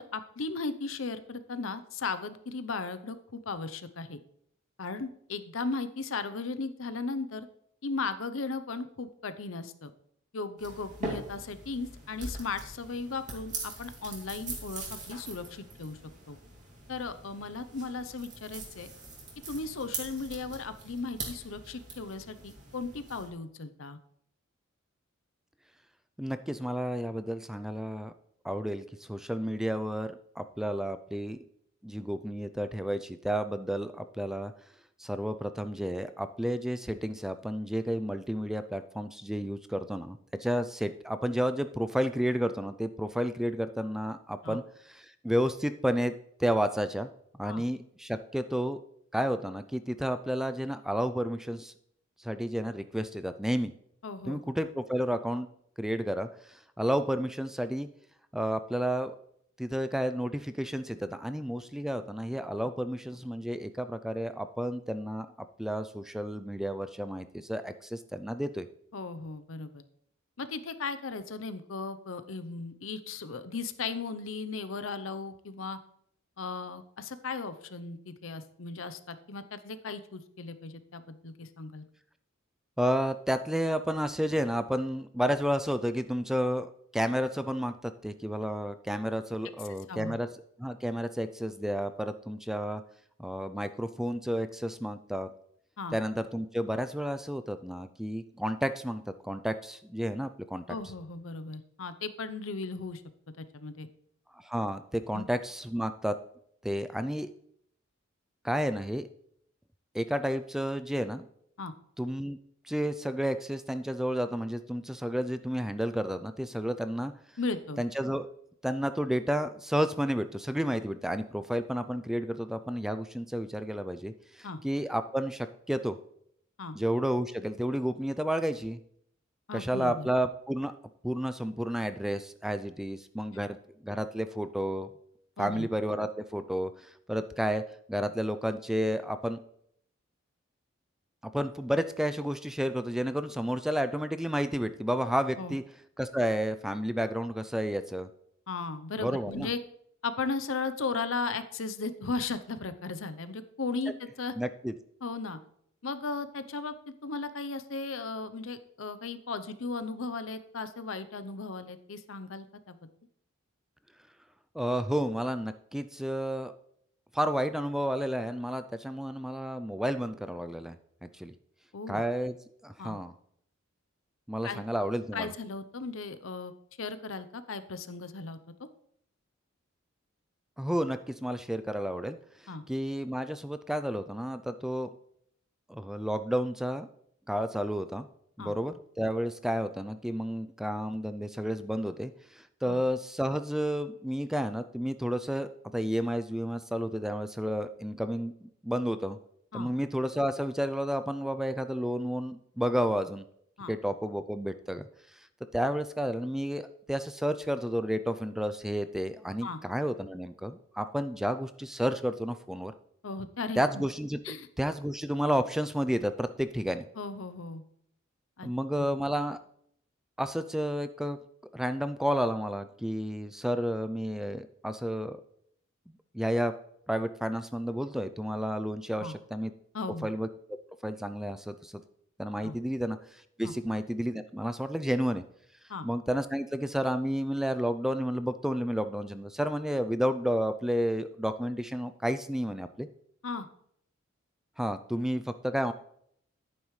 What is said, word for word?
आपली माहिती शेअर करताना सावधगिरी बाळगणं खूप आवश्यक आहे. कारण एकदा माहिती सार्वजनिक झाल्यानंतर ती मागं घेणं पण खूप कठीण असतं. योग्य गोपनीयता सेटिंग्ज आणि स्मार्ट सवयी वापरून आपण ऑनलाईन ओळख आपली सुरक्षित ठेवू शकतो. तर अ, मला तुम्हाला असं विचारायचं आहे, की तुम्ही सोशल मीडियावर आपली माहिती सुरक्षित ठेवण्यासाठी कोणती पावले उचलता? नक्कीच मला याबद्दल सांगायला आवडेल, की सोशल मीडियावर आपल्याला आपली जी गोपनीयता ठेवायची त्याबद्दल आपल्याला सर्वप्रथम जे आहे, आपले जे सेटिंग्स आहे, आपण जे काही मल्टीमीडिया प्लॅटफॉर्म्स जे यूज करतो ना, त्याच्या सेट आपण जेव्हा जे प्रोफाईल क्रिएट करतो ना, ते प्रोफाईल क्रिएट करताना आपण हां, व्यवस्थितपणे त्या वाचायच्या हां, आणि शक्यतो काय होतं ना, की तिथं आपल्याला जे ना अलाऊ परमिशन्ससाठी जे ना रिक्वेस्ट येतात नेहमी. हो, तुम्ही हो. कुठेही प्रोफाइलवर अकाउंट क्रिएट करा. अलाऊ परमिशन्ससाठी अ, आपल्याला तिथं काय नोटिफिकेशन्स येतात आणि मोस्टली काय होतं ना, हे अलाऊ परमिशन्स म्हणजे एका प्रकारे आपण त्यांना आपल्या सोशल मीडियावरच्या माहितीचा ॲक्सेस त्यांना देतोय. हो, हो. बरोबर. मग तिथे काय करायचं नेमकं? ब इम it's this time only, never allow किंवा अ, असं काय ऑप्शन तिथे अस म्हणजे असतात किंवा त्यातले काही चूज केले पाहिजेत त्याबद्दल काही सांगाल का? अ, त्यातले आपण असे जे आहे ना, आपण बऱ्याच वेळा असं होतं, की तुमचं कॅमेराचं पण मागतात ते, की मला कॅमेराचं अ, ॲक्सेस हवा. कॅमेराचं हां, कॅमेराचा ॲक्सेस द्या. परत तुमच्या अ, मायक्रोफोनचं ॲक्सेस मागतात. हां. त्यानंतर तुमचे बऱ्याच वेळा असं होतात ना, की कॉन्टॅक्ट्स मागतात. कॉन्टॅक्ट्स जे आहे ना आपले हो, कॉन्टॅक्ट्स. हो, हो. बरोबर. हां, ते पण रिव्हील होऊ शकतं त्याच्यामध्ये. हां, ते हं. कॉन्टॅक्ट्स मागतात ते आणि काय आहे ना हे, एका टाईपचं जे आहे ना, हां. तुमचे सगळे ॲक्सेस त्यांच्याजवळ जातं म्हणजे तुमचं सगळं जे तुम्ही हँडल करतात ना, ते सगळं त्यांना मिळतं. त्यांच्याजवळ त्यांना तो डेटा सहजपणे भेटतो. सगळी माहिती भेटते आणि प्रोफाईल पण आपण क्रिएट करतो, तर आपण ह्या गोष्टींचा विचार केला पाहिजे, हां, की आपण शक्यतो हां, जेवढं होऊ शकेल तेवढी गोपनीयता बाळगायची. हां. कशाला बरोबर. आपला पूर्ण पूर्ण संपूर्ण ॲड्रेस ॲज इट इज, मग हं. घर घरातले फोटो, हो, फॅमिली हो. परिवारातले फोटो, परत काय घरातल्या लोकांचे आपण आपण फ बरेच काही अशा गोष्टी शेअर करतो, जेणेकरून समोरच्याला ऑटोमॅटिकली माहिती भेटते. बाबा हा हो. व्यक्ती कसा आहे, फॅमिली बॅकग्राऊंड कसं आहे याचं. हां, बरोबर. बरोबर ना? म्हणजे आपण सरळ चोराला ॲक्सेस देतो अशातला प्रकार झालाय. म्हणजे कोणी त्याचं नक्कीच. हो ना. मग अ, त्याच्या बाबतीत तुम्हाला काही असे अ, म्हणजे अ, काही पॉझिटिव्ह अनुभव आलेत का असे वाईट अनुभव आलेत? काही सांगाल का त्याबद्दल? अ, हो, मला नक्कीच अ, फार वाईट अनुभव आलेला आहे आणि मला त्याच्यामुळे ना मला मोबाईल बंद करावा लागलेला आहे ॲक्चुअली. ओह! काय हां. हां, मला काय सांगायला आवडेल काय तुम्हाला. झालं होतं म्हणजे अ, शेअर कराल का? काय प्रसंग झाला होता तो? हो, नक्कीच मला शेअर करायला आवडेल, हां, की माझ्यासोबत काय झालं होतं ना, आता तो अ, लॉकडाऊनचा काळ चालू होता, हां. बरोबर. त्यावेळेस काय होतं ना, की मग काम-धंदे सगळेच बंद होते. हो. तर सहज अ, मी काय आहे ना, तर मी थोडंसं आता ई-एम-आयज-विएमआयज चालू होते, त्यामुळे सगळं इन्कमिंग बंद होतं. तर हां, मग मी थोडंसं असा विचार केला होता, आपण बाबा एखादं लोन-वोन बघावं अजून, की हां, काही टॉपअप-वॉपअप भेटतं का? तर त्यावेळेस काय झालं ना, मी ते असं सर्च करत होतो, रेट ऑफ इंटरेस्ट हे ते आणि हां. काय होतं ना नेमकं, आपण ज्या गोष्टी सर्च करतो ना फोनवर, हो, हो. त्या त्याच रेटने. गोष्टींचे त्याच गोष्टी तुम्हाला ऑप्शन्समध्ये येतात प्रत्येक ठिकाणी. हो, हो, हो. मग अच्छा. अ, मला असंच अ, एक रँडम कॉल आला मला, की "सर मी अ, असं या-या प्रायव्हेट फायनान्समधनं बोलतोय. तुम्हाला लोनची हां. आवश्यकता आहे." मी हो, हो. प्रोफाईल बघितलं, प्रोफाईल चांगलं आहे, असं-तसं. त्यांना हो. माहिती दिली त्यांना, हां, बेसिक माहिती दिली त्यांना. मला असं वाटलं जेन्युइन आहे. हां. मग त्यांना सांगितलं, की "सर आम्ही" म्हणलं, "यार लॉकडाऊन आहे." म्हणलं, "बघतो." म्हणलं, "मी लॉकडाऊनच्या नंतर." "सर म्हणे विदाऊट आपले डॉक्युमेंटेशन काहीच नाही म्हणे आपले." हां. हां, तुम्ही फक्त काय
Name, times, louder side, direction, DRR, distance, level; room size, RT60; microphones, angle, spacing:
voice 1, 0.0-4.2 4.8-7.5 7.8-9.9 10.3-16.0 16.3-16.4 16.9-18.9 19.5-24.0 44.4-44.6 47.4-47.6 54.0-54.4 68.9-69.8 70.4-75.8 76.4-81.8 89.9-90.2 95.8-96.0 100.7-103.0 103.4-103.9 105.1-105.3 111.6-111.7 117.4-117.8 124.4-124.6 126.6-126.8 129.5-130.1 135.4-135.7 145.4-145.5 148.5-149.6 150.0-154.3 155.0-155.4 155.8-156.7 157.0-162.8 171.7-172.0 172.8-173.0 174.4-174.6 175.1-176.5 176.8-178.7 182.5-182.6 188.4-188.5 192.6-192.8 199.5-199.7 203.6-203.7 209.4-209.6 213.0-213.9 214.2-214.5 217.0-217.6 218.4-218.5 218.8-218.9 229.0-229.1 229.7-230.1 232.4-232.6 233.4-233.5 235.7-235.9 243.2-243.5, left 4 dB, 80° left, 12 dB, 0.7 m, -36 dB
sound 1, 10.6-23.3, right 2 dB, 40° right, 2.5 m, -42 dB
voice 2, 26.2-28.1 28.4-31.4 31.8-34.5 35.0-44.6 44.9-46.1 46.4-47.1 47.4-48.8 49.1-51.7 52.2-53.7 54.3-55.5 55.8-57.9 58.3-59.2 59.6-65.3 65.6-68.7 82.8-90.3 90.6-92.8 93.2-95.3 95.9-100.6 104.4-106.2 106.6-107.3 108.4-109.1 109.9-111.2 112.0-112.4 112.7-117.1 117.8-118.3 118.6-126.0 126.7-128.8 129.5-130.7 131.0-134.9 135.4-137.6 137.9-139.4 141.3-145.6 146.0-148.1 149.0-149.5 154.4-154.7 164.5-166.5 167.1-170.8 171.2-171.3 171.9-172.3 172.6-173.1 174.3-175.3 180.6-182.2 182.7-184.9 185.7-186.9 187.3-188.1 188.4-199.2 199.5-203.2 203.7-204.9 205.5-212.7 213.6-214.2 214.6-216.9 218.4-219.4 220.2-221.2 221.5-225.2 226.1-226.5 226.9-229.5 230.0-230.3 230.8-231.8 232.2-233.0 233.4-235.2 235.8-242.9 244.6-245.7, equal, ahead, 10 dB, 0.3 m, -31 dB
10.5 x 9.3 x 3.2 m, 0.69 s
head